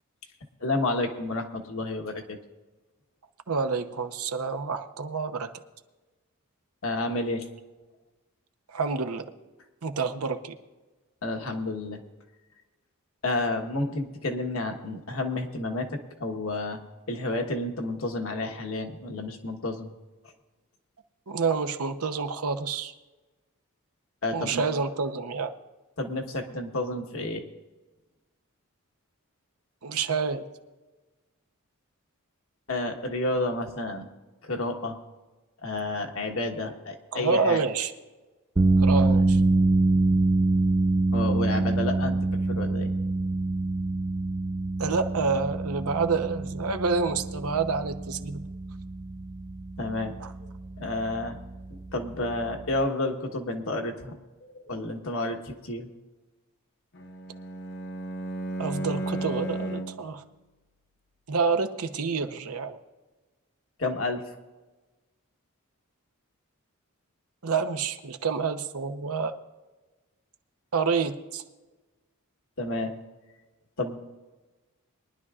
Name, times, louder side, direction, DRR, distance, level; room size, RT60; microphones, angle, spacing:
voice 1, 0.6-2.4 6.8-7.5 11.2-12.0 13.2-16.8 17.1-19.9 24.2-24.6 26.0-27.4 32.7-34.1 34.4-35.0 35.6-37.6 41.1-42.1 42.5-42.9 49.8-50.1 50.8-51.3 51.7-54.1 54.5-55.9 63.8-64.2 72.6-72.9 73.8-74.0, left 2 dB, 70° left, 3 dB, 1.3 m, -30 dB
voice 2, 3.5-5.5 8.7-9.2 9.8-10.5 21.3-22.9 24.3-25.6 29.8-30.4 37.1-37.9 38.8-39.4 44.8-48.4 50.2-50.3 58.6-60.2 61.3-62.8 67.4-69.3 70.7-71.4, right 4 dB, 80° right, 8 dB, 0.8 m, -28 dB
sound 1, 38.6-52.8, right 2 dB, 20° right, 0.3 m, -26 dB
Bowed string instrument, 56.9-60.1, right 2 dB, 50° left, 0.7 m, -34 dB
22.5 x 11.0 x 2.4 m, 1.2 s
head